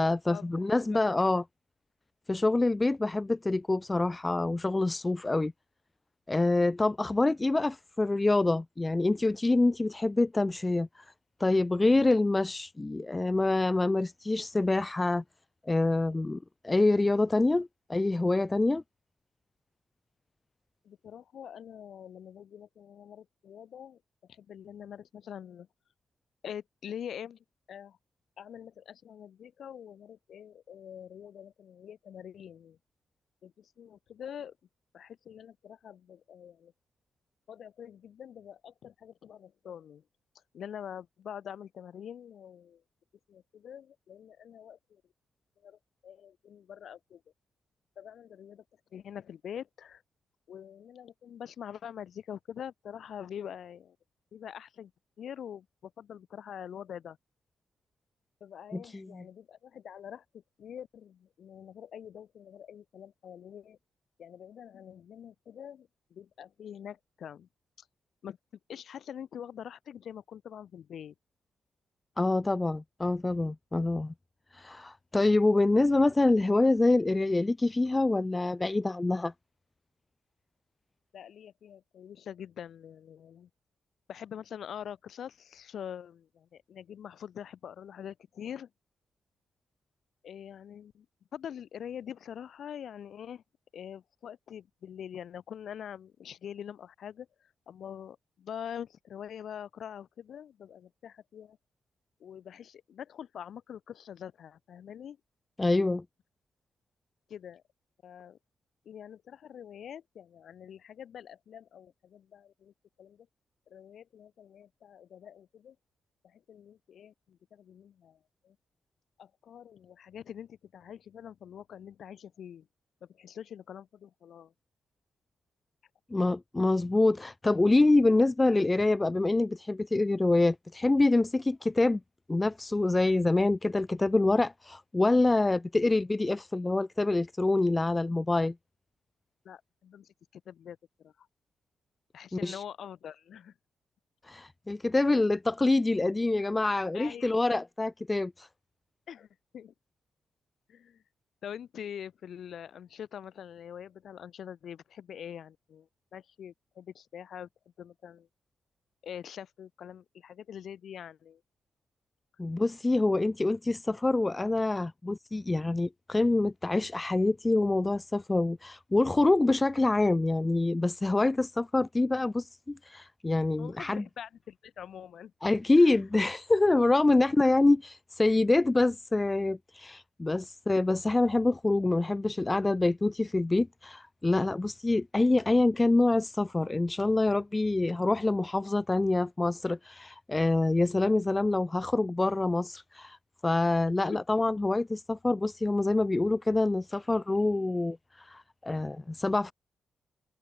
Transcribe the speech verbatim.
فبالنسبة اه في شغل البيت بحب التريكو بصراحة وشغل الصوف قوي. آه طب اخبارك ايه بقى في الرياضة؟ يعني انتي قلتيلي ان انتي بتحبي التمشية. طيب غير المشي، آه ما ما مارستيش سباحة؟ آه اي رياضة تانية؟ اي هواية تانية؟ بصراحة أنا لما باجي مثلا إن أنا أمارس رياضة، بحب إن أنا أمارس مثلا إيه اللي هي إيه آه، أعمل مثلا أسمع مزيكا وأمارس إيه آه، رياضة مثلا اللي هي تمارين الجسم وكده. بحس إن أنا بصراحة ببقى يعني وضع كويس جدا، ببقى أكتر حاجة بتبقى نشطاني إن أنا بقعد أعمل تمارين وجسمي وكده، لأن أنا وقت ما أنا أروح جيم بره أو كده، فبعمل الرياضة بتاعتي هنا في البيت. وان انا بكون بسمع بقى مزيكا وكده بصراحة بيبقى يعني بيبقى احسن كتير، وبفضل بصراحة الوضع ده. بيبقى ايه انتي يعني بيبقى الواحد على راحته كتير، من غير اي دوشة، من غير اي كلام حواليه، يعني بعيدا عن الجيم وكده. بيبقى فيه هناك ما بتبقيش حاسة ان انت واخدة راحتك زي ما كنت طبعا في البيت. اه طبعا، اه طبعا، اه طبعا. طيب وبالنسبة مثلا لهواية زي القراية، ليكي فيها ولا بعيدة عنها؟ لا، ليا فيها كويسة جدا يعني. بحب مثلا اقرا قصص، آه، يعني نجيب محفوظ ده بحب اقرا له حاجات كتير. إيه يعني بفضل القراية دي بصراحة، يعني ايه, إيه في وقت بالليل، يعني أكون أنا مش جايلي نوم أو حاجة، أما بمسك رواية بقى أقرأها وكده ببقى مرتاحة فيها، وبحس بدخل في أعماق القصة ذاتها، فاهماني ايوه. كده. ف يعني بصراحة الروايات، يعني عن الحاجات بقى الأفلام أو الحاجات بقى اللي في الكلام ده، الروايات اللي مثلا هي بتاع أدباء وكده، بحس إن أنت إيه بتاخدي منها افكار وحاجات ان انت تتعايشي فعلا في الواقع اللي انت عايشه فيه، ما بتحسوش انه كلام فاضي وخلاص. م- مظبوط. طب قولي لي بالنسبة للقراية بقى، بما انك بتحبي تقري روايات، بتحبي تمسكي الكتاب نفسه زي زمان كده، الكتاب الورق، ولا بتقري البي دي اف اللي هو الكتاب الالكتروني اللي على الموبايل؟ لا، بحب امسك الكتاب ده بصراحه، بحس ان مش هو افضل. الكتاب التقليدي القديم يا جماعة، ريحة ايوه. الورق بتاع الكتاب. لو انت في الانشطه مثلا الهوايات بتاع الانشطه دي بتحبي ايه يعني؟ ماشي، بتحبي السباحه، بتحبي مثلا إيه السفر، الكلام الحاجات اللي زي دي يعني. بصي، هو انتي قلتي السفر، وانا بصي يعني قمة عشق حياتي هو موضوع السفر و- والخروج بشكل عام يعني. بس هواية السفر دي بقى بصي، هو يعني محدش حد بيحب قعده البيت عموما. اكيد. بالرغم ان احنا يعني سيدات، بس بس بس احنا بنحب الخروج، ما بنحبش القعده البيتوتي في البيت. لا لا، بصي، اي ايا كان نوع السفر ان شاء الله يا ربي هروح لمحافظه تانية في مصر. آه يا سلام يا سلام لو هخرج بره مصر. فلا لا طبعا هوايه السفر، بصي هم زي ما بيقولوا كده ان السفر له آه سبع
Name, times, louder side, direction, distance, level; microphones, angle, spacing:
voice 1, 0.0-1.4 2.3-5.5 6.3-10.9 11.4-15.2 15.7-16.4 16.6-18.8 58.7-59.1 72.2-74.1 74.5-79.3 105.6-106.0 126.1-132.0 132.3-138.5 142.4-142.6 144.3-148.5 162.4-174.0 175.4-193.2 193.4-199.5, left 2 dB, 15° left, 1.3 m, -26 dB
voice 2, 20.8-24.0 24.3-25.7 26.4-28.0 28.4-32.8 33.4-34.6 34.9-36.7 37.5-40.0 40.5-42.8 43.3-45.0 45.6-47.2 48.0-48.6 48.9-50.0 50.5-54.0 54.3-54.9 55.2-57.2 58.4-63.8 64.2-67.5 67.8-67.9 68.2-68.4 68.7-71.1 81.1-83.5 84.1-88.7 90.2-91.1 91.3-93.4 93.7-101.6 102.2-105.2 107.3-107.6 108.0-108.4 108.8-112.7 113.0-113.3 113.7-115.8 116.2-118.6 119.2-122.7 123.0-124.5 139.4-141.3 142.1-143.5 146.9-147.3 149.1-149.3 149.5-149.7 150.7-151.0 151.4-157.5 157.8-158.3 159.0-161.4 173.6-175.3 175.7-176.0 194.1-194.2, left 9 dB, 60° left, 6.3 m, -45 dB
wide cardioid pair, 145°, 0 cm